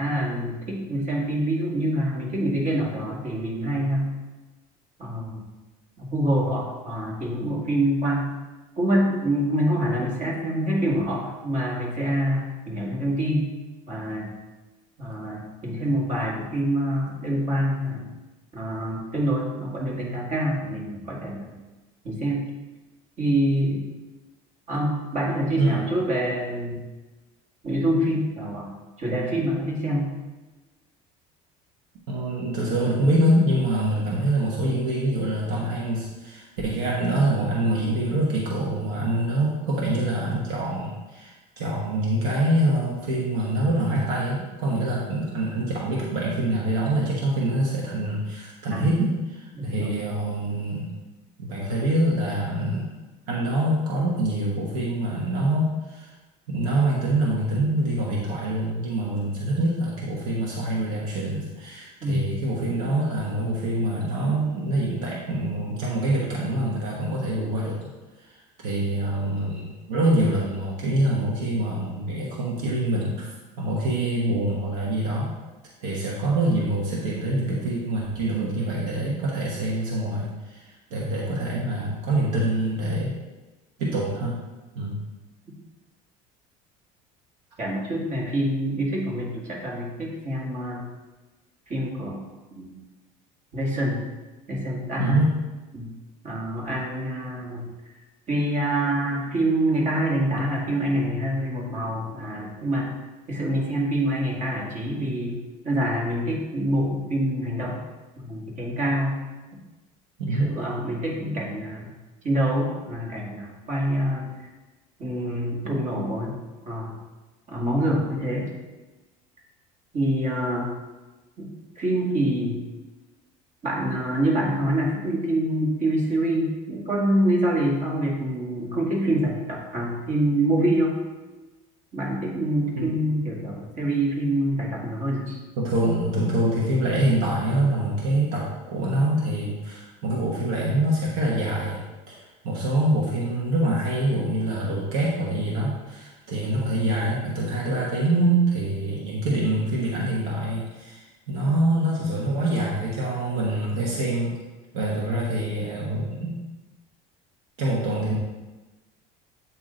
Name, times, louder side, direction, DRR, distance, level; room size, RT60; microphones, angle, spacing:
voice 1, 0.0-4.1 5.0-5.5 6.0-8.3 8.8-13.5 13.9-14.3 15.0-18.1 18.5-21.5 22.0-22.5 23.2-23.8 24.7-26.8 27.6-28.7 29.0-30.1 48.7-48.9 49.6-49.9 62.0-62.5 87.6-90.8 91.7-92.2 92.5-92.7 93.5-94.0 94.5-95.3 95.7-95.9 96.2-97.7 98.3-102.9 103.3-105.4 105.6-107.8 108.2-109.2 110.3-111.9 112.2-114.3 115.0-116.3 116.7-117.0 117.5-118.5 119.9-120.7 121.4-122.6 123.6-130.9 131.9-135.4, right 1 dB, 45° right, -3 dB, 2.1 m, -26 dB
voice 2, 32.1-50.9 51.4-52.9 53.3-56.1 56.5-67.8 68.6-73.3 73.6-75.3 75.8-83.2 83.8-84.4 84.7-85.0 95.0-95.4 110.2-110.5 132.7-132.9 135.6-141.8 142.1-142.2 142.4-154.4 154.7-156.4 157.6-158.1, right 1 dB, 80° right, -4 dB, 1.2 m, -25 dB
8.6 x 2.9 x 3.8 m, 1.1 s
supercardioid pair, 90°, 18 cm